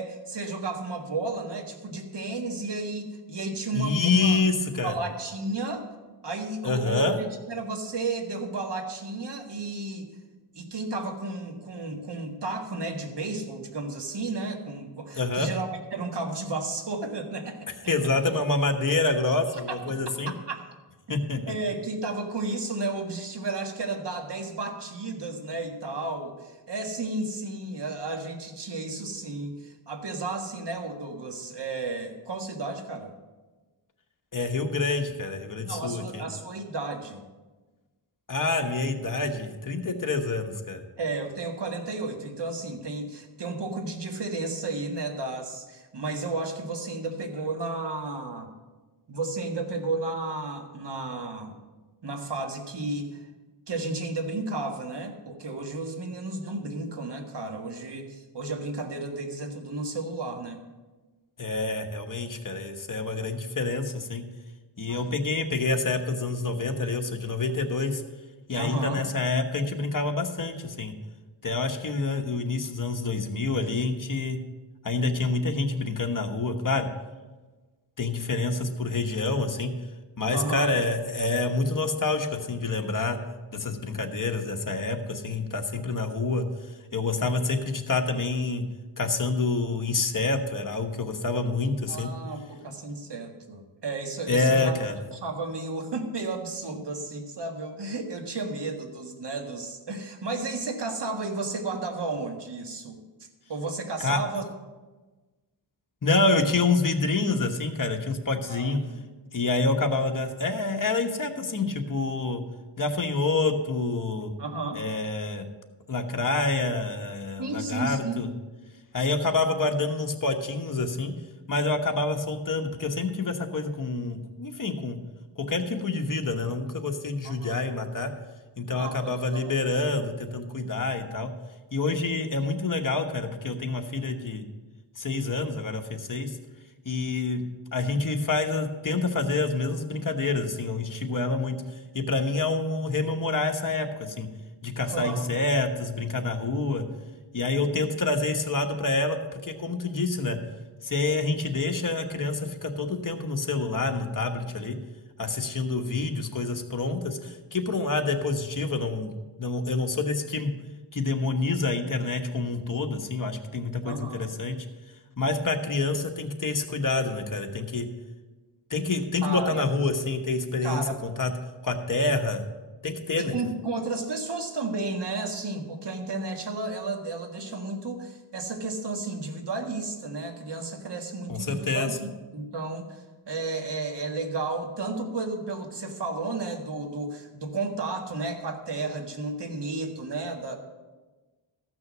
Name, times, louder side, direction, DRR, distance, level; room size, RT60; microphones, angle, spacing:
voice 1, 0.0-4.4 4.8-5.9 6.2-10.1 10.5-17.7 19.7-19.8 20.5-20.6 21.5-33.1 35.6-37.2 41.0-48.5 49.1-51.6 52.0-53.2 53.7-60.6 64.9-65.1 68.5-69.0 80.3-80.7 91.9-94.8 95.1-103.0 103.5-104.4 108.5-108.9 114.4-114.8 117.4-118.2 127.2-127.7 128.8-129.6 144.9-145.4 163.8-164.3 169.2-169.6 170.6-171.0 173.2-190.6, right 3 dB, 55° right, 4 dB, 1.6 m, -33 dB
voice 2, 3.7-4.9 6.6-7.2 15.1-15.5 17.9-20.3 21.1-21.5 34.3-36.2 38.3-40.8 61.4-64.2 64.8-68.0 68.5-70.9 71.4-74.4 74.8-76.9 78.0-79.7 80.2-83.2 83.5-86.4 86.9-88.6 89.0-92.1 94.3-95.0 104.0-104.2 106.0-108.8 109.3-112.4 112.8-114.3 114.7-115.4 115.9-118.3 118.9-121.1 121.5-125.0 125.4-128.1 128.6-131.3 131.7-134.4 135.0-136.3 136.8-137.4 137.7-141.6 141.9-144.3 144.6-146.8 147.3-150.4 150.8-154.8 155.2-159.1 159.4-160.5 160.9-164.6 165.2-167.9 168.7-171.3 171.6-172.4 172.8-173.3 181.3-182.0, left 3 dB, 40° left, 4 dB, 1.3 m, -27 dB
13.5 x 6.2 x 6.2 m, 1.2 s
wide cardioid pair, 85°, 48 cm